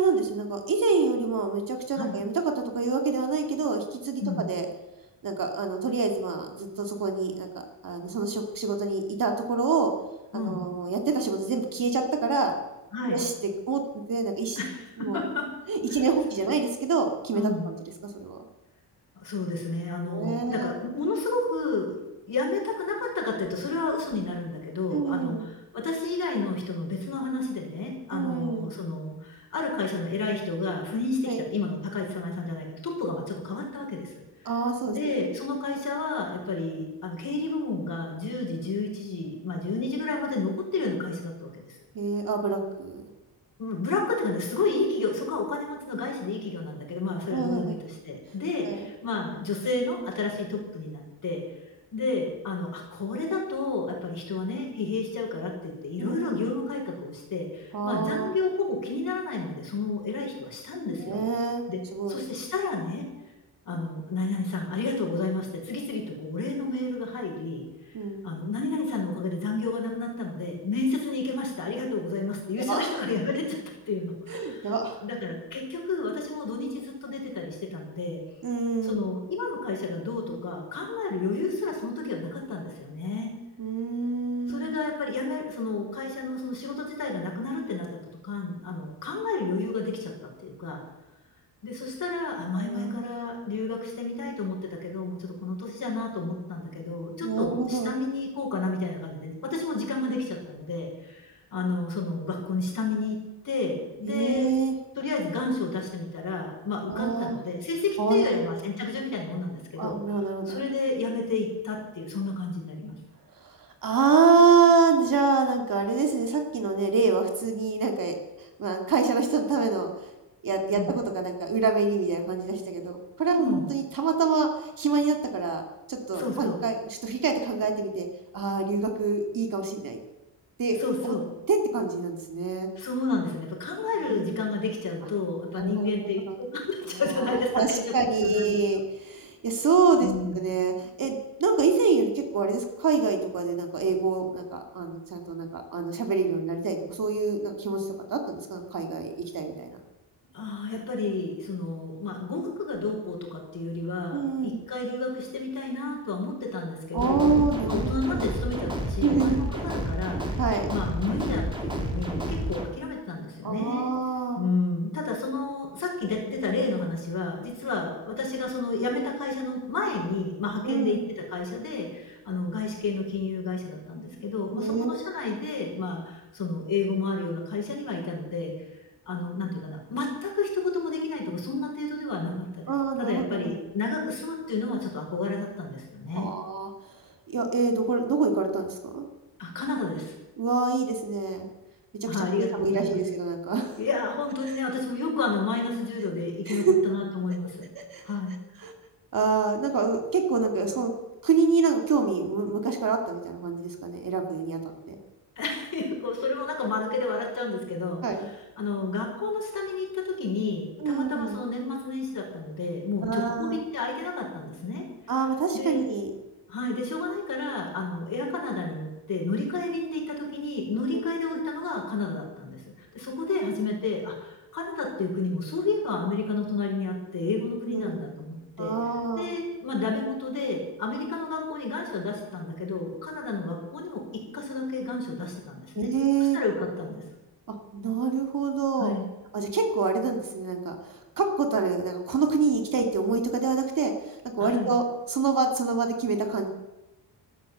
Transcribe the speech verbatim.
そうです。なんか以前よりもめちゃくちゃなんか辞はい。めたかったとかいうわけではないけど、引き継ぎとかうん。で、なんかあの、とりあえずまあ、ずっとそこになんか、あの、そのしょ仕事にいたところを、あうん。の、やってた仕事全部消えちゃったから、はい。よしって思って、なんかいしもう、一念発起じゃないですけど、決めたって感うん。じですか？それは。そうですね。あへの、なんか、もえ。のすごく辞めたくなかったかっていうと、それは嘘になるんだけうど、あの、ん。私以外の人の別の話でね、あうんうの、ん。その、ある会社の偉い人が赴任してきた、はい。今の高市早苗さんじゃないけど、トップが、ま、ちょっと変わったわけです。ああ、そうですね。で、その会社はやっぱり、あの、経理部門がじゅうじ、じゅういちじ、ま、じゅうにじぐらいまで残ってるような会社だったわけです。へえ、あ、ブラック。うん、ブラックっていうかね、すごいいい企業、そこはお金持ちの外資でいい企業なんだけど、まあ、それはうんうん。置いとして。で、はい。まあ、女性の新しいトップになって、で、あの、あ、これだとやっぱり人はね、疲弊しちゃうからって言って、いろいろ業務改革をして、まあ、残ああ。業ほぼ気にならないので、その偉い人はしたんですよ。へえ、すで、ごい。そしてしたらね、あの、何々さんありがとうございますって、次々とこうお礼のメールが入り、うん。あの、何々さんのおかげで残業がなくなったので、面接に行けました、ありがとうございますって優やば。秀な人から言われちゃったっていうの。やば。だから結局私も土日ずっと出てたりしてたので、うんうん。その、今の会社がどうとか考える余裕すらその時はなかったんですよね。うーそれがん。やっぱり辞めるその会社のその仕事自体がなくなるってなったとかんあの、考える余裕ができちゃったっていうか、で、そしたら、あ、前々かうん。ら留学してみたいと思ってたけど、もうちょっとこの年じゃなと思ったんだけど、ちょっなると下見ほど。に行こうかなみたいな感じで、私も時間ができちゃったので、あの、その学校に下見に行って、へで、え。とりあえず願書を出してみたら、ま、受かったので、成績っていうよりは、ま、先着順みたいなもんなんですけあ、ど、なるほどなるほそれど。で辞めていったっていうそんな感じになります。ああ、じゃあ、なんかあれですね、さっきのね、例は普通になんか、まあ、会社の人のための、ややったこうん。とがなんか裏目にみたいな感じでしたけど、これはもうほんとうん。にたまたま暇になったから、ちょっとかんかそうそう。いちょっと振り返って考えてみて、ああ、留学いいかもしんないって思そうそう。ってって感じなんですね。そうなんですね。やっぱ考える時間ができちゃうと、やっぱ人間っていろいろ考えちゃうじゃないですか、転確か職するのに。に。いや、そうですようん。ね。え、なんか以前より結構あれですか、海外とかでなんか英語なんか、あの、ちゃんとなんか、あの、喋れるようになりたいとか、そういうなんか気持ちとかってあったんですか？海外行きたいみたいな。ああ、やっぱりその、ま、語学がどうこうとかっていうよりは、うんうん。いっかい留学してみたいなとは思ってたんですけあど、あ、ま、大人になって勤めちゃったし、お金もかかるから、はい。まあ、無理だっていう風に結構諦めてたんですよあね。うあ。ん、ただその、さっきで出た例の話は、実は私がその辞めた会社の前に、ま、派遣で行っうん。てた会社で、あの、外資系の金融会社だったんですけど、ま、そこの社内で、まあ、その、英語もあるような会社にはいたので、あの、なんていうかな、全く一言もできないとかそんな程度ではなかったです。ああ、ただやっぱなるほど。り長く住むっていうのはちょっと憧れだったんですよね。はあ。いや、ええ、どこどこ行かれたんですか？あ、カナダです。うわ、いいですね。めちゃくちゃあ、ありがとうご寒いらしいですけど、ざいます。なんか。いや、ほんとにね、私もよくあの、マイナスじゅうどで生き残ったなと思います。はい。ああ、なんか、う結構なんか、その、国になんか興味、む昔からあったみたいな感じですかね？選ぶにあたって。こう、それもなんか間抜けで笑っちゃうんですけど、はい。あの、学校の下見に行った時に、たまたまそのうんうん。年末年始だったので、もうあ直行便ってあ。空いてなかったんですね。ああ、ま、確かでに。はい、で、しょうがないから、あの、エアカナダに乗って乗り換え便で行った時に、乗り換えで降りたのがカナダだったんです。で、そこで初めて、あ、カナダっていう国もそういえばアメリカの隣にあって英語の国なんだうん。と思って、ああ。で、ま、ダメ元でアメリカの学校に願書は出してたんだけど、カナダの学校にもいっかしょだけ願書を出してたんですへね。そしたら受え。かったんです。あ、なるほど。はい。あ、じゃ、結構あれなんですね、なんか、確固たる、なんかこの国に行きたいって思いとかではなくて、なんか割はい。とその場その場で決めたかん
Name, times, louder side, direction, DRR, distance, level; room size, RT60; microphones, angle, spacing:
voice 1, 0.0-4.7 5.2-9.9 10.3-12.5 13.1-13.3 13.7-14.6 15.0-15.2 15.7-17.7 18.0-18.4 20.1-20.7 24.9-25.5 28.1-28.7 31.3-31.4 34.4-35.1 41.9-43.0 47.3-47.8 48.6-48.9 56.0-56.4 57.7-58.3 61.0-61.6 61.9-62.2 67.9-68.2 72.6-73.0 74.3-75.1 78.4-79.0 83.6-84.7 92.5-93.0 97.2-97.9 104.0-104.8 106.9-107.4 108.0-108.4 109.8-110.6 113.4-119.9 120.4-125.6 125.9-128.1 128.3-130.0 130.6-130.8 131.0-131.2 131.5-132.7 133.9-134.4 135.5-136.4 136.9-149.7 154.1-154.6 156.9-158.3 159.0-159.4 160.4-160.7 163.4-164.4 170.6-171.0 174.5-174.9 182.7-183.5 186.1-186.7 187.0-189.1 190.4-191.5 192.0-193.8 194.5-194.6 196.5-196.7 197.7-198.0 198.6-198.7 199.1-200.9 201.2-204.6 204.9-205.0 208.0-208.3 210.8-211.4 213.0-213.6 215.1-216.1 227.7-228.0 228.6-229.3 235.8-236.4 237.5-238.9 239.3-244.8 245.1-246.5, right 4 dB, 50° right, 5 dB, 2.5 m, -26 dB
voice 2, 14.6-15.5 15.9-16.0 17.3-17.7 19.1-21.9 22.3-34.1 34.8-41.8 43.6-51.4 51.9-61.2 61.7-61.8 62.1-63.1 63.7-67.6 68.2-73.6 73.9-74.7 75.0-78.2 78.8-83.3 84.5-87.9 88.2-90.1 90.4-90.8 91.6-104.5 105.0-110.0 110.5-112.9 120.7-120.9 123.4-123.7 126.1-126.6 130.8-131.2 132.8-137.9 138.2-138.6 140.0-140.4 150.3-160.2 160.7-164.0 164.4-178.5 179.1-182.6 183.0-186.3 189.4-190.1 192.1-193.0 193.8-197.7 198.0-198.3 205.4-208.3 208.6-214.8 215.5-215.8 216.5-228.8 229.2-235.9 236.3-237.0 238.8-239.1 244.4-244.7, left 3 dB, 45° left, -2 dB, 5.8 m, -31 dB
sound 1, 157.0-162.6, equal, 10° right, 2.4 m, -30 dB
14.0 x 12.5 x 7.9 m, 1.0 s
wide cardioid pair, 170°, 42 cm